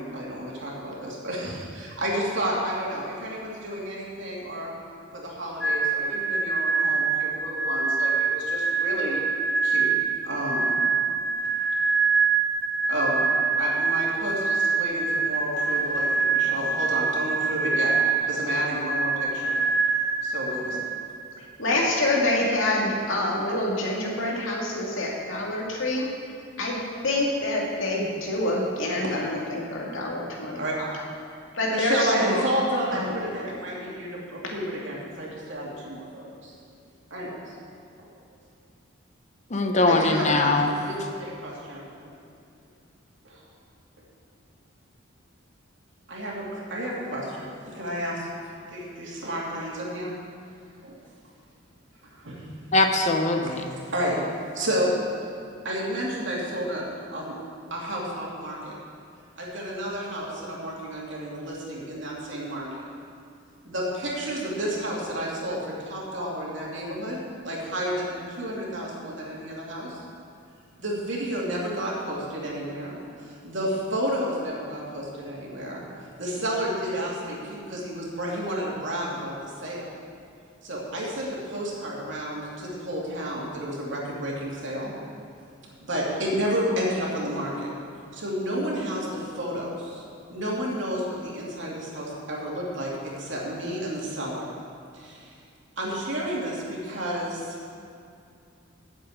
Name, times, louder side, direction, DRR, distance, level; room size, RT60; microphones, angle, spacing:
voice 1, 0.0-4.7 5.1-9.2 9.6-9.9 10.2-10.8 12.9-19.5 20.2-20.8 30.5-30.7 31.7-36.5 37.1-37.5 38.0-38.1 39.8-42.1 43.2-43.4 46.1-50.1 50.8-51.0 52.1-52.5 53.4-54.9 55.2-55.3 55.6-57.3 57.7-58.7 59.4-62.8 63.6-67.2 67.4-70.0 70.8-75.8 76.2-79.8 80.6-84.9 85.8-87.7 88.1-90.0 90.3-94.4 94.9-95.3 95.8-97.6, equal, 65° right, -4 dB, 2.8 m, -31 dB
sound 1, 5.6-21.2, right 4 dB, ahead, 2.7 m, -25 dB
voice 2, 21.6-26.1 26.6-26.8 27.0-30.6 31.5-32.5 32.9-33.1, left 1 dB, 85° left, -2 dB, 2.3 m, -26 dB
voice 3, 39.5-40.7 52.7-53.7, left 2 dB, 35° left, 4 dB, 0.8 m, -21 dB
9.3 x 7.4 x 8.2 m, 2.4 s
head